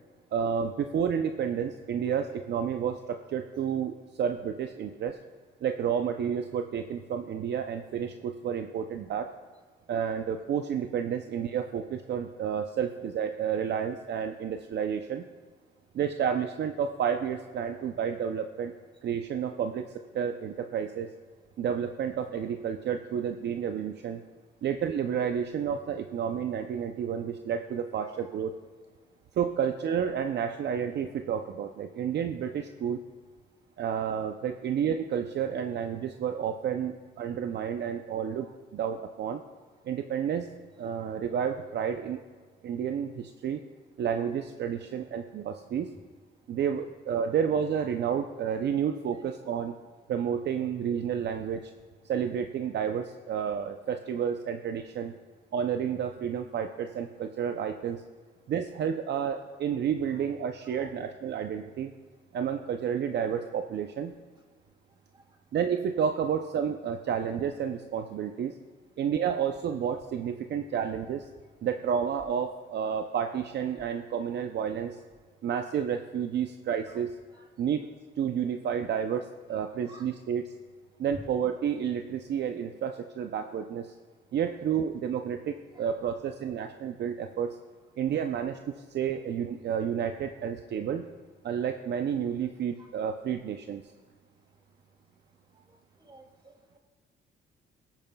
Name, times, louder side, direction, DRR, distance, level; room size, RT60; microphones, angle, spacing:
voice 1, 0.3-5.2 5.6-9.3 9.9-15.2 15.9-18.7 19.0-19.9 20.1-21.1 21.6-24.2 24.6-28.5 29.4-33.0 33.8-38.5 38.7-39.4 39.9-40.5 40.8-42.2 42.6-43.6 44.0-45.9 46.5-49.7 50.1-51.7 52.1-55.1 55.5-58.0 58.5-61.9 62.3-64.1 65.5-68.5 69.0-71.3 71.6-75.0 75.4-77.1 77.6-77.8 78.2-80.4 81.0-83.9 84.3-87.6 88.0-88.6 88.9-91.1 91.4-93.8, right 8 dB, 60° right, 6 dB, 0.6 m, -30 dB
voice 2, 27.9-28.3 38.4-38.5 49.1-49.3 60.0-60.2 60.7-60.9 76.9-77.0 77.3-77.4 79.1-79.2 79.5-80.1 81.1-81.2 85.7-86.2 92.8-92.9 96.1-96.2, right 1 dB, 25° right, 0 dB, 2.5 m, -51 dB
18.0 x 9.0 x 2.3 m, 1.5 s
cardioid pair, 90°, 20 cm